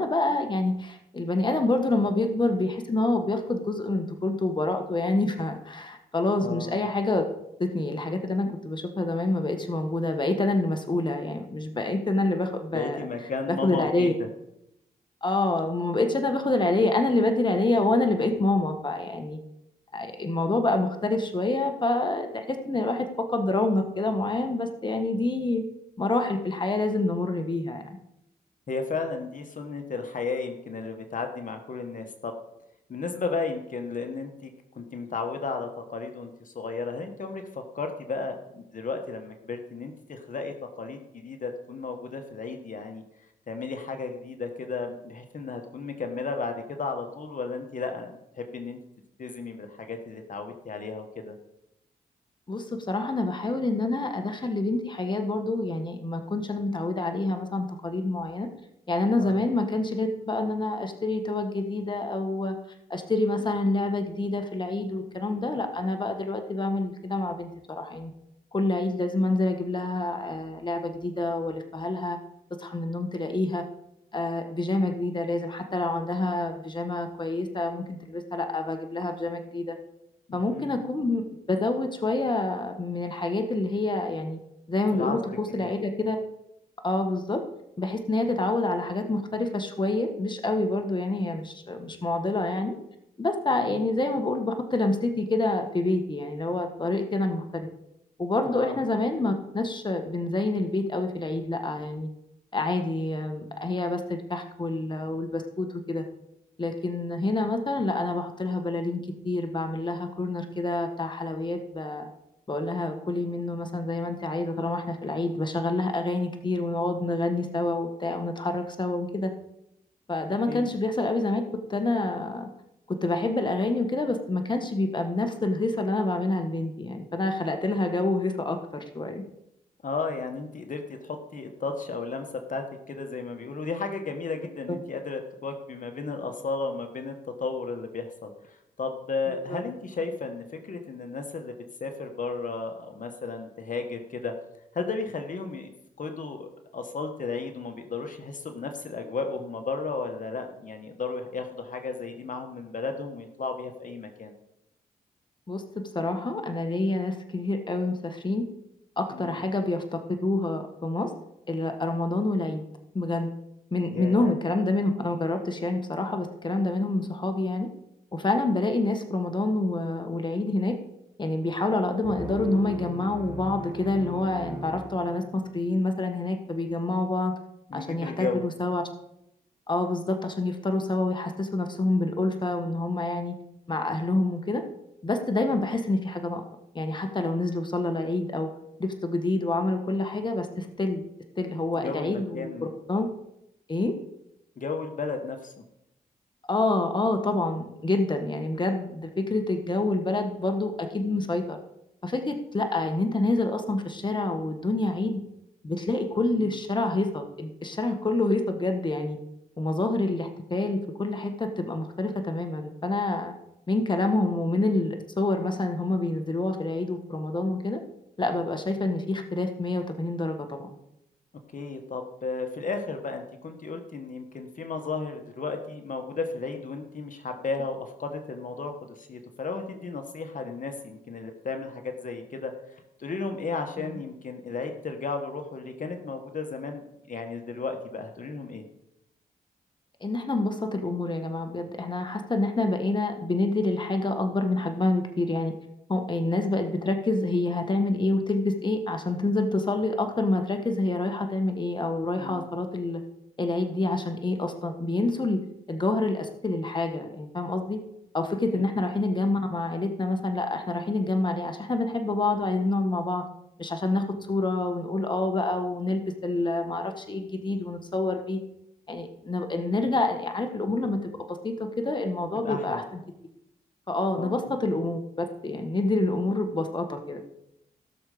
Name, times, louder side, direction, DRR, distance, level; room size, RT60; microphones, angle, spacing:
voice 1, 0.0-7.2 7.6-13.1 13.6-14.1 15.2-19.4 19.9-25.6 26.0-27.8 52.5-58.5 58.9-62.5 62.9-68.1 68.5-72.2 72.6-73.6 74.1-79.8 80.3-84.4 84.7-86.2 86.8-87.4 87.8-92.8 93.2-97.7 98.2-102.1 102.5-106.0 106.6-112.1 112.5-119.3 120.1-122.5 122.9-129.2 139.5-139.6 155.5-158.5 159.0-161.1 161.5-162.6 162.9-163.3 163.7-167.7 168.1-170.7 171.2-177.3 177.7-178.8 179.7-183.4 183.7-184.6 185.0-186.4 186.7-188.5 188.8-191.1 191.4-192.5 192.9-193.1 193.7-194.0 196.5-201.6 202.0-205.2 205.6-209.2 209.6-213.3 213.7-217.8 218.2-220.7 233.8-234.0 240.0-245.5 245.9-253.0 253.4-255.4 255.7-257.8 258.1-263.2 263.6-268.4 268.9-272.8 273.9-277.2, left 2 dB, 30° left, 6 dB, 1.6 m, -27 dB
voice 2, 6.4-6.8 12.7-14.3 28.7-32.4 32.9-43.0 43.5-48.8 49.2-51.3 59.2-59.4 80.3-80.8 84.9-85.7 93.6-93.8 98.4-98.8 120.5-120.7 129.8-141.5 141.8-144.3 144.7-145.7 146.0-154.3 159.1-159.4 163.9-164.3 177.7-178.4 191.8-192.7 194.6-195.5 206.4-206.6 221.5-232.5 233.0-238.6 252.2-252.5 258.5-258.6 272.4-272.8 274.2-274.4, left 4 dB, 55° left, 5 dB, 1.5 m, -34 dB
sound 1, 172.0-175.6, right 1 dB, 20° right, 3.0 m, -39 dB
17.0 x 6.6 x 5.1 m, 0.83 s
cardioid pair, 70°, 16 cm